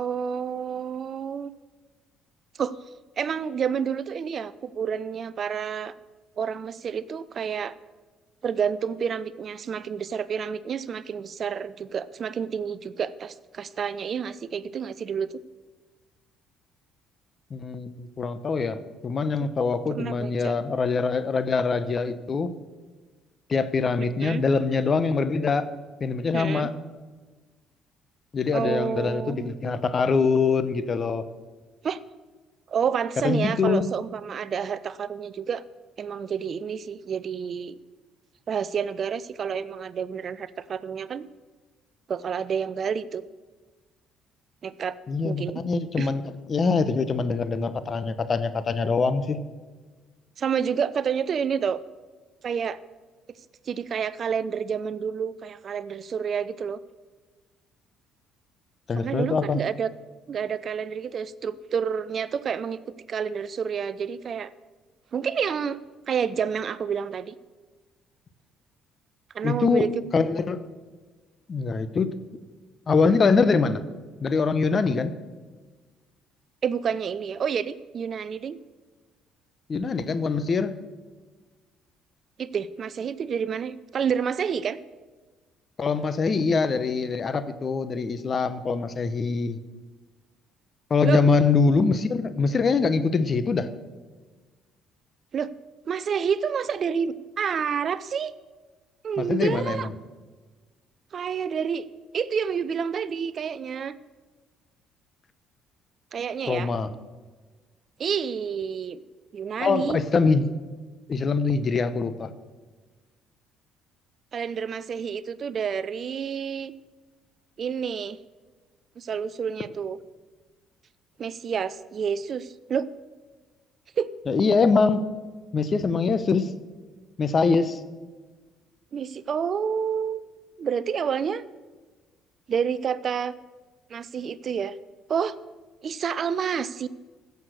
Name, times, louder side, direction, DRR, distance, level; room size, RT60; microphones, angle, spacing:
voice 1, 0.0-1.5 2.6-2.8 3.2-5.9 6.4-7.7 8.4-15.3 19.9-20.5 24.0-24.4 26.3-26.7 28.5-29.7 31.8-32.0 32.7-35.6 36.0-37.8 38.5-41.3 42.1-43.2 44.6-45.0 45.2-45.6 46.0-46.1 50.4-51.8 52.4-52.8 53.7-56.8 59.0-59.9 60.3-62.8 63.1-64.5 65.1-65.8 66.1-67.3 69.3-69.9 76.6-78.6 82.4-84.8 91.0-91.2 95.3-95.5 95.9-98.3 99.0-99.9 101.1-101.8 102.1-103.9 106.1-106.7 108.0-109.0 109.3-110.0 114.3-116.7 117.6-118.2 119.0-120.0 121.2-122.9 124.0-124.1 128.9-130.2 130.6-131.4 132.5-133.3 133.9-134.7 135.1-135.3 135.8-136.9, right 7 dB, 50° right, 17 dB, 0.5 m, -29 dB
voice 2, 17.5-22.5 23.5-25.7 26.0-26.7 28.3-31.2 33.2-33.9 45.1-46.2 46.5-49.4 58.9-59.6 69.4-70.6 71.5-72.1 72.9-73.8 74.2-75.1 79.7-80.7 85.8-89.6 90.9-93.7 99.2-99.9 106.5-106.9 109.6-110.5 111.1-112.3 124.3-125.0 125.5-126.5 127.2-127.8, left 4 dB, 40° left, 12 dB, 1.0 m, -23 dB
16.0 x 7.0 x 6.5 m, 1.3 s
hypercardioid pair, 60°, 0 cm